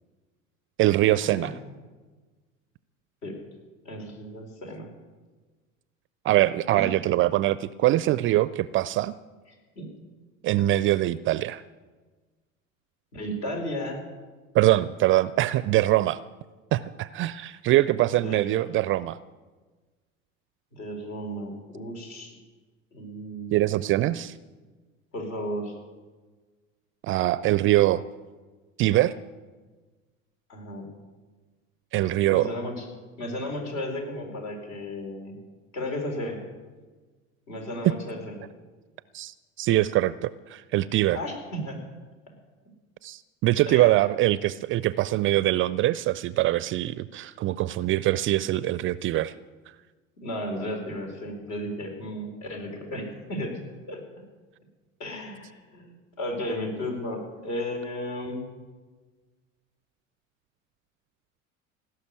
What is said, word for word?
El río Sena. Sí, el río Sena. A ver, ahora yo te lo voy a poner a ti. ¿Cuál es el río que pasa en medio de Italia? De Italia. Perdón, perdón, de Roma. Río que pasa en De, medio de Roma. de Roma. Ush. Mm, ¿Quieres opciones? por favor. Ah, el río Tíber, Ajá. el Me suena río... mucho, me suena mucho ese como para que... Creo que es ese. Me suena mucho ese. Sí, es correcto, el Ah, Tíber. De hecho, te iba a dar el que, est- el que pasa en medio de Londres, así para ver si, como confundir, pero sí es el, el río Tíber. no, el río Tíber, sí. Yo dije, mm, ese creo que es. Ok, mi turno. Em,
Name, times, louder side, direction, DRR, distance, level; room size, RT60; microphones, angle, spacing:
voice 1, 0.8-1.5 6.2-9.1 10.4-11.6 14.5-16.2 16.7-19.2 23.5-24.3 27.0-28.0 28.8-29.1 31.9-32.5 39.1-41.2 43.0-49.3, right 15 dB, 35° right, 17 dB, 0.4 m, -23 dB
voice 2, 3.8-4.9 6.7-6.9 9.8-9.9 13.1-14.0 18.1-18.5 20.7-22.3 22.9-23.7 25.1-25.7 30.5-30.9 32.3-32.8 33.2-35.4 35.7-36.4 37.5-38.3 41.1-41.8 43.7-43.9 48.4-48.5 50.2-53.5 53.8-54.0 55.0-58.5, left 1 dB, 65° left, 1 dB, 4.5 m, -34 dB
17.5 x 6.6 x 9.6 m, 1.3 s
figure-of-eight pair, 70°, 40 cm